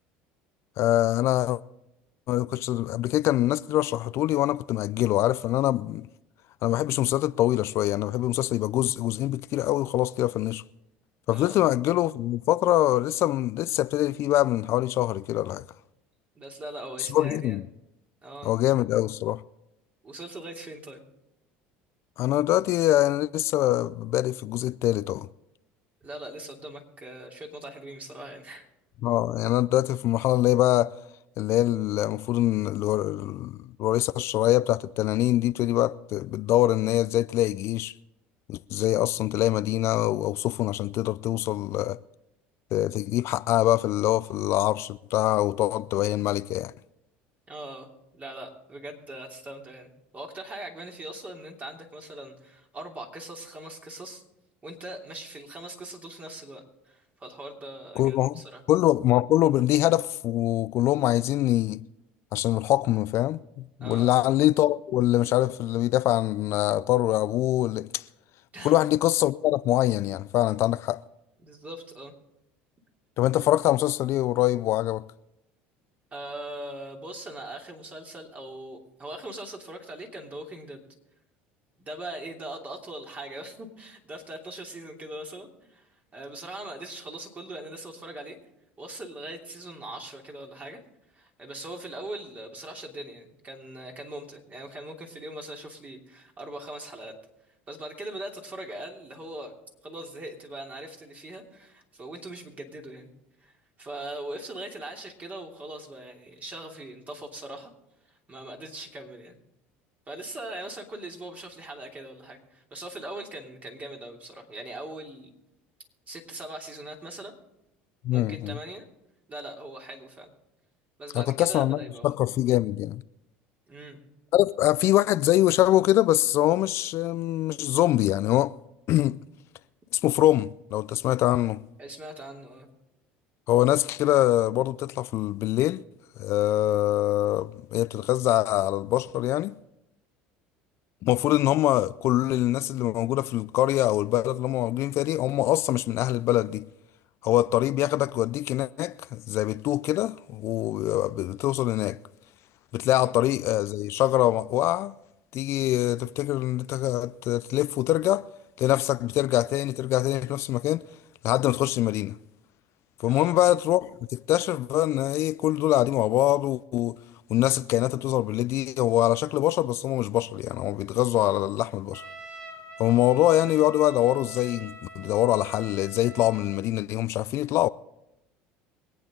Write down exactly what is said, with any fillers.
آه انا كنت قبل كده كان ناس كتير رشحته لي وانا كنت مأجله، عارف ان انا انا ما بحبش المسلسلات الطويله شويه، انا بحب المسلسل يبقى جزء جزئين بالكتير قوي وخلاص كده فنشه. ففضلت مأجله من فتره، لسه من لسه ابتدي فيه بقى من حوالي شهر كده ولا حاجه. بس لا لا، هو بس هو يستاهل يعني. جامد، هو اه. جامد قوي الصراحه. وصلت لغاية فين طيب؟ انا دلوقتي يعني لسه بادئ في الجزء التالت اهو. لا لا، لسه قدامك آه، شوية متعة حلوين بصراحة يعني. اه يعني انا دلوقتي في المرحله اللي هي بقى اللي هي المفروض ان الور- الوريثه الشرعيه بتاعت التنانين دي بتبتدي بقى ت- بتدور ان هي ازاي تلاقي جيش، ازاي اصلا تلاقي مدينه او سفن عشان تقدر توصل، ت- تجيب حقها بقى في اللي هو في العرش بتاعها وتقعد تبقى هي الملكه يعني. اه لا لا، بجد هتستمتع يعني. واكتر حاجة عجباني فيه اصلا ان انت عندك مثلا اربع قصص، خمس قصص، وانت ماشي في الخمس قصص دول في نفس الوقت. فالحوار ده كله ما جامد هو بصراحة. كله ما هو كله ليه هدف وكلهم عايزين ي... عشان الحكم فاهم. واللي اه. عن ليه طار واللي مش عارف اللي بيدافع عن طار ابوه واللي... كل واحد ليه قصه وليه هدف معين يعني، فعلا انت عندك حق. بالظبط اه. طب انت اتفرجت على مسلسل ايه قريب وعجبك؟ آه، بص انا اخر مسلسل، او هو اخر مسلسل اتفرجت عليه كان The Walking Dead. ده بقى ايه، ده ده اطول حاجة. ده بتاع اتناشر سيزون كده مثلا. آه، بصراحة ما قدرتش اخلصه كله يعني، لسه بتفرج عليه. وصل لغاية سيزون عشرة كده ولا حاجة. آه، بس هو في الاول آه، بصراحة شدني يعني، كان كان ممتع يعني. كان ممكن في اليوم مثلا اشوف لي اربع خمس حلقات. بس بعد كده بدأت اتفرج اقل، اللي هو خلاص زهقت بقى، انا عرفت اللي فيها. ف... وانتوا مش بتجددوا يعني. فوقفت لغاية العاشر كده وخلاص بقى يعني، شغفي انطفى بصراحة. ما ما قدرتش اكمل يعني. فلسه يعني مثلا كل اسبوع بشوف لي حلقة كده ولا حاجة. بس هو في الاول كان كان جامد قوي بصراحة يعني. اول ست سبع سيزونات مثلا، ممكن امم تمانية. لا لا، هو حلو فعلا. بس انا بعد كنت اسمع كده بدأ الناس يبوخ. بتشكر فيه جامد يعني. امم. عارف في واحد زيه شبهه كده بس هو مش مش زومبي يعني هو اسمه فروم لو انت سمعت عنه. سمعت عنه اه. هو ناس كده برضو بتطلع في ال- بالليل، آه هي بتتغذى على البشر يعني. المفروض ان هم كل الناس اللي موجوده في القريه او البلد اللي هم موجودين فيها دي هم اصلا مش من اهل البلد دي. هو الطريق بياخدك يوديك هناك زي بتوه كده وبتوصل هناك. بتلاقي على الطريق آه، زي شجره واقعه، تيجي تفتكر ان انت هت- تلف وترجع، تلاقي نفسك بترجع تاني ترجع تاني في نفس المكان لحد ما تخش المدينه. فالمهم بقى تروح بتكتشف بقى ان ايه كل دول قاعدين مع بعض و... و- والناس الكائنات اللي بتظهر بالليل دي هو على شكل بشر بس هم مش بشر يعني، هم بيتغذوا على لحم البشر. فالموضوع يعني بيقعدوا بقى يدوروا ازاي، بيدوروا على حل ازاي يطلعوا من المدينة دي، هم مش عارفين يطلعوا.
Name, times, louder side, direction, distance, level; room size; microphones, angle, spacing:
voice 1, 0.8-1.6 2.3-6.1 6.6-10.6 11.3-15.6 17.0-17.6 18.4-19.4 22.2-25.3 29.0-30.9 31.4-37.9 38.5-42.0 42.7-46.7 58.0-58.3 58.7-61.8 62.3-68.0 68.6-71.0 73.2-75.0 118.0-118.6 121.1-121.8 122.0-123.0 124.3-128.5 128.9-129.2 129.9-131.6 133.5-135.8 136.2-139.5 141.0-146.7 147.2-152.0 152.7-154.9 155.3-158.3 158.6-160.8 161.2-162.2 163.0-167.0 167.3-172.0 172.8-177.7, left 14 dB, 55° left, 0.4 m, -24 dB
voice 2, 11.3-11.7 16.3-17.6 18.2-18.5 20.0-21.0 26.0-28.7 47.5-47.9 48.1-54.2 54.6-58.6 63.8-64.2 68.5-68.8 71.4-72.1 76.1-80.8 81.8-88.4 88.8-90.8 91.1-97.1 97.7-99.5 99.8-103.1 103.4-107.7 108.1-109.4 110.1-115.3 116.1-117.3 118.1-118.8 119.3-120.3 121.0-122.1 123.7-124.0 131.8-132.7 153.0-153.1 163.1-163.4, right 1 dB, 30° right, 3.0 m, -41 dB
Trumpet, 171.9-176.7, right 3 dB, 75° right, 2.2 m, -44 dB
24.0 x 9.0 x 3.8 m
supercardioid pair, 85°, 5 cm